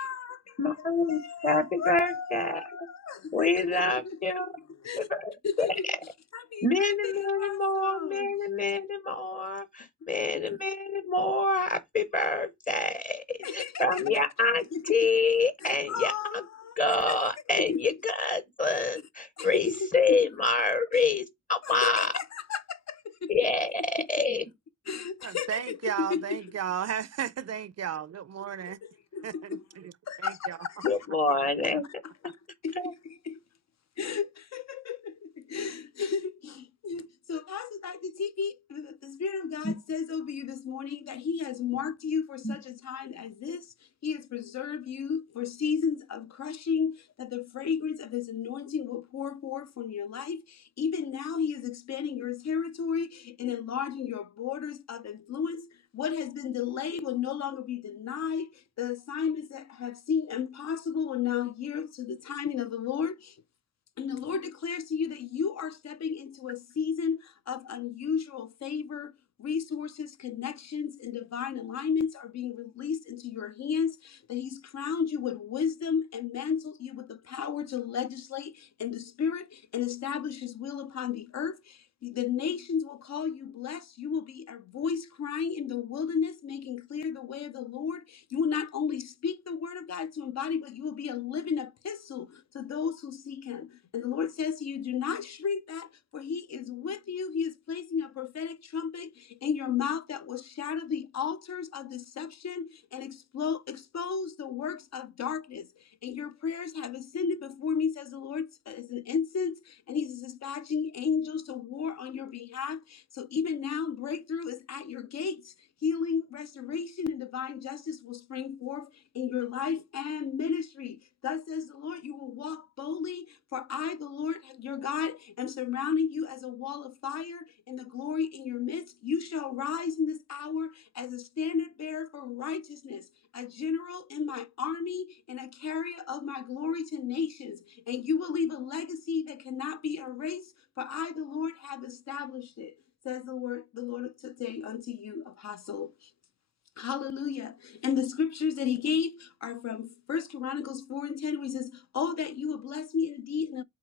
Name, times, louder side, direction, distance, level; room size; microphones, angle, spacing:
voice 1, 0.0-0.4 1.0-4.3 4.8-5.0 5.4-6.0 6.3-8.3 13.4-14.0 14.7-14.9 15.6-18.0 19.4-20.3 20.9-21.0 21.6-23.3 24.9-26.4 28.7-29.6 30.1-30.9 32.2-32.3 32.6-33.4 34.0-43.7 44.0-63.4 64.0-69.1 69.4-115.5 115.8-133.1 133.3-140.5 140.8-142.8 143.0-146.1 146.8-153.6, left 7 dB, 60° left, 0.5 m, -33 dB
voice 2, 0.6-2.6 3.3-4.5 5.0-5.3 5.6-5.7 6.6-14.6 14.9-16.5 16.8-21.2 21.5-22.1 23.3-24.4 30.8-31.8 32.8-32.9 39.6-39.7 42.4-42.5, left 3 dB, 25° left, 0.8 m, -27 dB
voice 3, 25.2-28.8 29.2-29.9 30.2-30.6, right 8 dB, 55° right, 0.5 m, -34 dB
7.9 x 2.7 x 4.6 m
wide cardioid pair, 140°, 31 cm